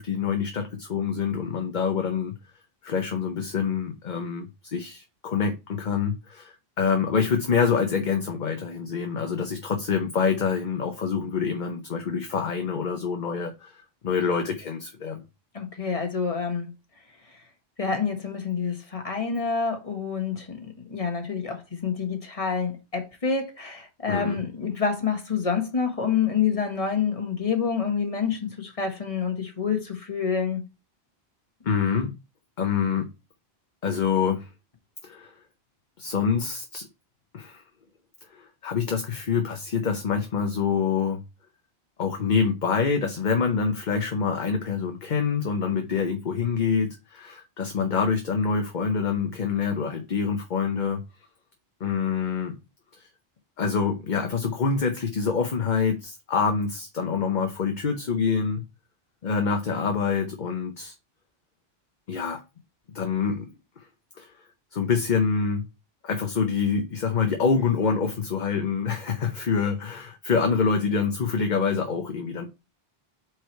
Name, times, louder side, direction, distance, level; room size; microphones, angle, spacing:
voice 1, 0.0-2.3 2.8-13.7 14.0-15.2 24.1-24.4 31.6-32.1 32.6-33.1 33.8-34.5 35.0-35.3 36.0-36.9 37.3-37.6 38.3-41.2 42.0-51.0 51.8-52.5 53.6-58.6 59.2-60.9 62.1-62.4 62.9-63.5 64.2-64.3 64.7-65.6 66.0-72.5, left 6 dB, 50° left, 0.9 m, -26 dB
voice 2, 15.5-16.7 17.3-17.4 17.8-30.6, left 6 dB, 35° left, 1.5 m, -27 dB
4.7 x 4.7 x 4.5 m
omnidirectional pair, 1.0 m